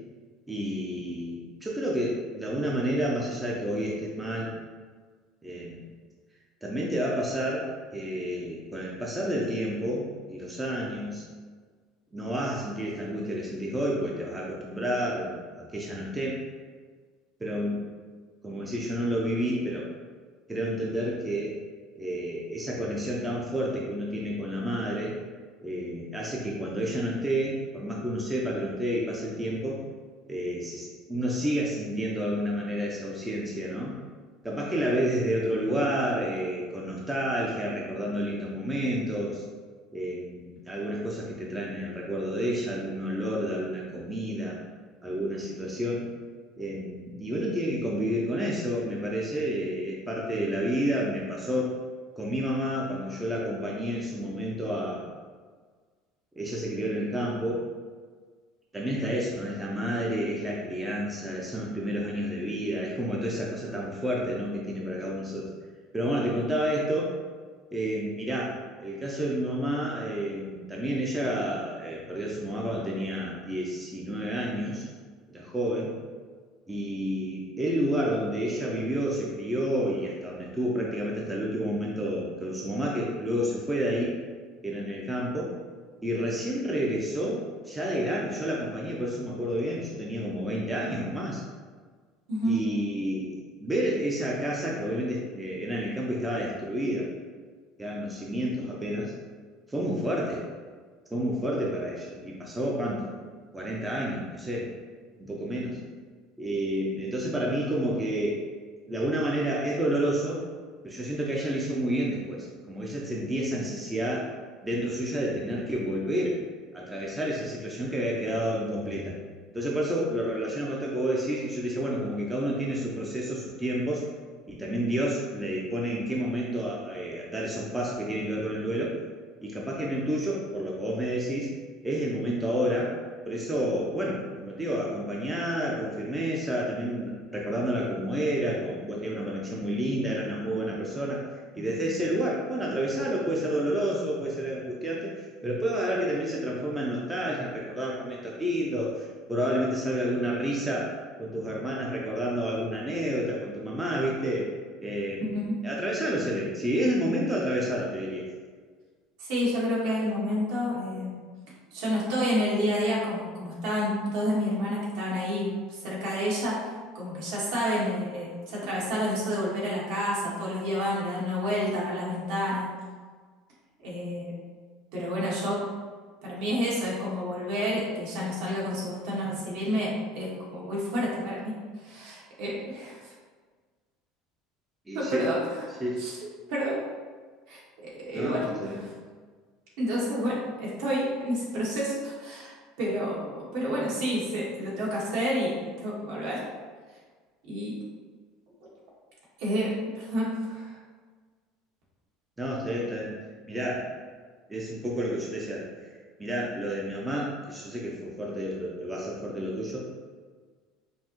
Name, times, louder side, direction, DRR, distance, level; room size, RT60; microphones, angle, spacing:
voice 1, 0.5-4.5 5.4-5.8 6.6-11.2 12.1-16.4 17.4-17.8 18.4-19.9 20.5-21.5 22.0-25.2 25.6-29.8 30.3-34.0 34.4-39.4 39.9-44.6 45.0-46.1 46.6-51.8 52.2-55.1 56.4-57.7 58.7-65.5 65.9-67.2 67.7-74.9 75.3-75.9 76.7-84.1 84.6-85.5 86.0-91.4 92.4-97.1 97.8-99.1 99.7-100.4 101.1-103.1 103.5-104.7 105.2-105.8 106.4-108.4 108.9-110.4 110.8-114.3 114.6-116.4 116.7-119.2 119.5-124.0 124.5-129.0 129.4-131.5 131.8-132.9 133.3-141.2 141.6-150.9 151.2-154.5 154.8-155.2 155.6-158.3 184.9-185.2 185.8-186.0 188.1-188.8 202.4-203.1 203.5-203.9 204.5-205.7 206.2-209.8, equal, 10° right, -4 dB, 0.4 m, -30 dB
voice 2, 92.3-92.6 155.3-155.6 159.2-161.2 161.7-172.7 173.8-174.3 174.9-175.6 176.2-181.5 181.8-183.1 184.9-186.1 186.5-186.8 187.5-188.9 189.8-196.4 197.5-197.8 199.4-200.8, equal, 65° right, -5 dB, 1.5 m, -29 dB
5.3 x 2.7 x 2.9 m, 1.5 s
cardioid pair, 180°, 0 cm